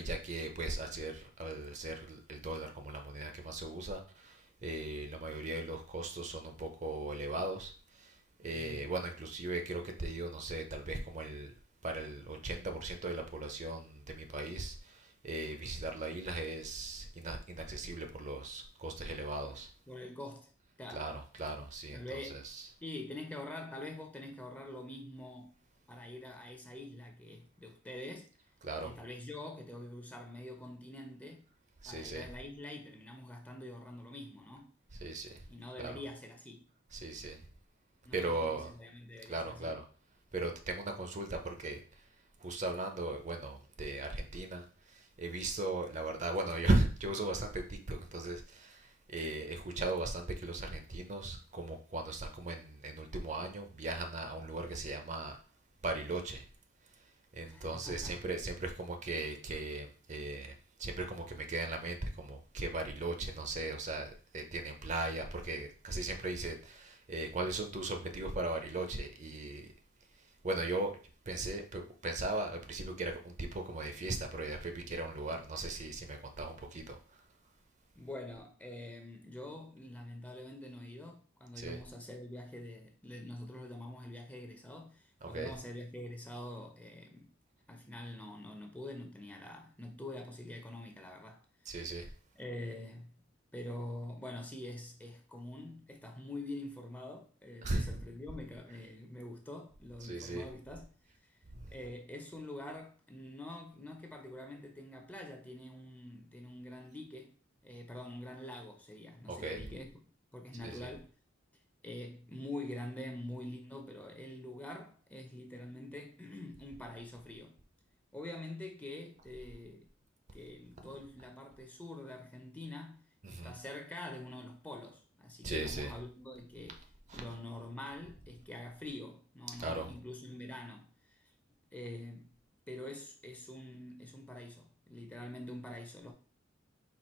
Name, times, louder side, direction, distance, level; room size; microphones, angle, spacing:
voice 1, 0.0-11.5 11.8-19.7 20.9-22.7 28.6-28.9 31.8-32.3 35.0-35.5 35.8-35.9 36.9-37.4 38.1-38.7 39.3-39.8 40.3-41.8 42.4-55.4 55.8-56.4 57.3-60.5 60.8-69.7 70.4-70.9 71.3-77.2 81.6-81.8 85.2-85.5 91.7-92.1 97.6-97.9 100.0-100.4 101.5-101.7 109.3-109.7 110.6-110.9 123.2-123.5 125.4-126.0 127.1-127.2 129.6-129.9, right 2 dB, 40° right, 0.6 m, -38 dB
voice 2, 8.5-8.9 19.4-19.6 19.9-20.5 20.8-21.1 21.9-22.5 22.8-25.6 25.9-28.3 28.8-31.5 31.9-34.7 35.5-36.7 38.0-39.7 57.4-58.2 78.0-87.3 87.7-91.4 92.4-93.1 93.5-100.9 101.2-101.3 101.7-107.3 107.6-109.9 110.3-111.1 111.8-117.6 118.1-119.9 120.3-123.0 123.3-126.8 127.1-131.2 131.7-132.3 132.7-136.1, left 1 dB, 10° left, 0.5 m, -46 dB
4.4 x 2.4 x 4.3 m
head